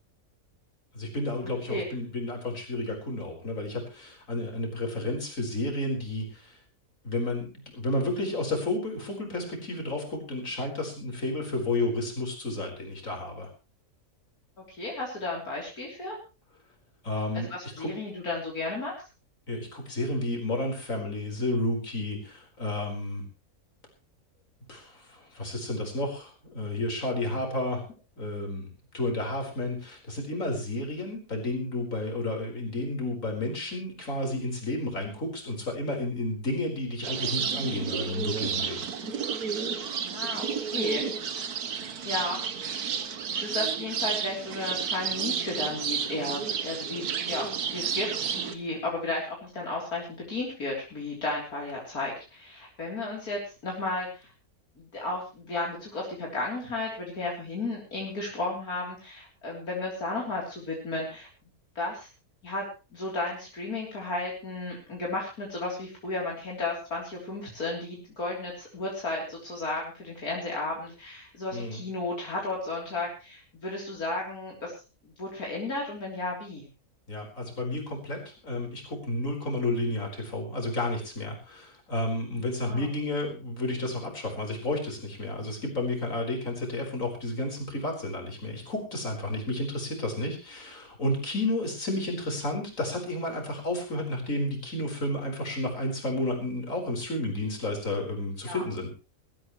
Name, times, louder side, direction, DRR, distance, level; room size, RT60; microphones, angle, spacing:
voice 1, 0.9-6.6 7.0-13.5 17.0-17.5 17.8-17.9 19.5-23.2 24.7-27.8 28.2-28.7 28.9-38.9 39.2-39.4 71.5-71.8 77.1-98.9, left 1 dB, 60° left, 1 dB, 5.2 m, -31 dB
voice 2, 14.7-16.2 17.3-18.9 40.1-41.0 41.8-42.7 43.3-54.3 54.8-61.3 61.8-62.1 62.4-62.7 62.9-74.8 75.2-76.7 82.6-82.9 98.4-98.6, left 2 dB, 75° left, -3 dB, 4.1 m, -34 dB
sound 1, 37.0-48.6, right 6 dB, 80° right, 1.8 m, -31 dB
21.0 x 14.5 x 3.2 m, 0.31 s
omnidirectional pair, 1.6 m